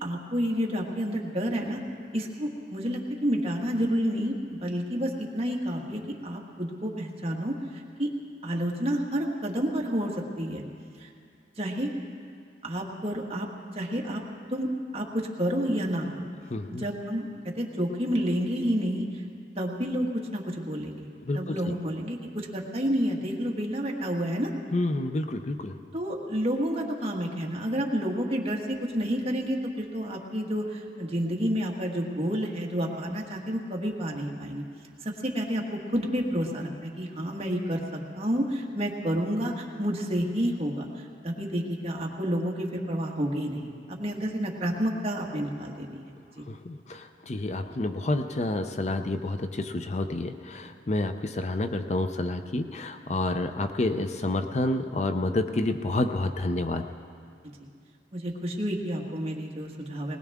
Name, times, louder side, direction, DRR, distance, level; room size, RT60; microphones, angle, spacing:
voice 1, 0.0-1.8 2.1-8.1 8.4-10.6 11.0-11.1 11.6-11.9 12.6-13.5 13.7-14.2 14.5-16.1 16.7-17.3 17.6-19.1 19.6-21.1 21.3-24.5 25.9-34.6 35.0-40.9 41.2-43.7 44.0-46.1 57.6-57.7 58.1-60.2, equal, 35° right, -1 dB, 1.6 m, -30 dB
voice 2, 16.5-16.8 21.3-21.8 24.7-25.8 46.5-56.8, left 2 dB, 40° left, 8 dB, 0.5 m, -29 dB
20.0 x 19.5 x 3.6 m, 2.3 s
head